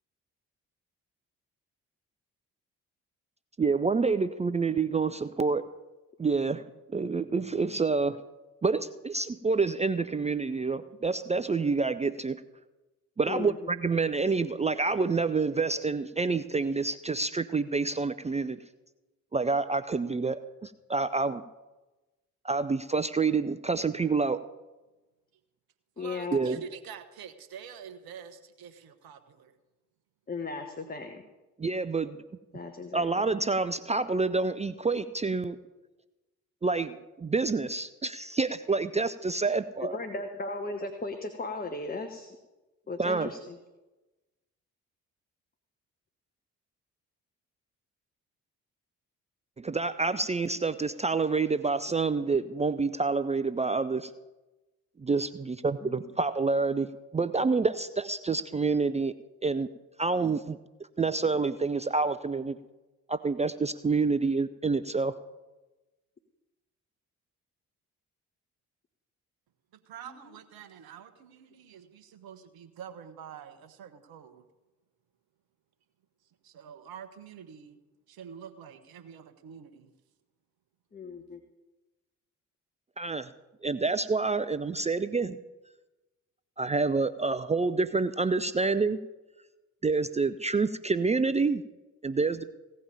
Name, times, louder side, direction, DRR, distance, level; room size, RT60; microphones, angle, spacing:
voice 1, 3.6-5.7 6.2-6.6 6.9-8.2 8.6-12.4 13.2-18.6 19.3-21.4 22.4-24.4 26.3-26.6 31.6-32.2 32.9-35.6 36.6-40.0 43.0-43.3 49.6-54.1 55.0-59.1 59.4-59.7 60.0-60.6 61.0-62.6 63.1-65.1 83.0-83.3 83.6-85.4 86.6-89.0 89.8-91.6 92.0-92.4, right 4 dB, 15° right, 12 dB, 0.5 m, -28 dB
voice 2, 13.3-13.7 26.0-26.4 30.3-31.2 32.5-33.3 39.8-42.4 42.9-43.6 55.8-56.0 70.2-70.3 80.9-81.4, left 3 dB, 20° left, 6 dB, 1.3 m, -37 dB
voice 3, 26.0-29.6 69.8-74.4 76.4-77.8 78.1-79.9, right 8 dB, 60° right, 9 dB, 1.3 m, -46 dB
16.5 x 5.5 x 9.2 m, 1.1 s
figure-of-eight pair, 40°, 42 cm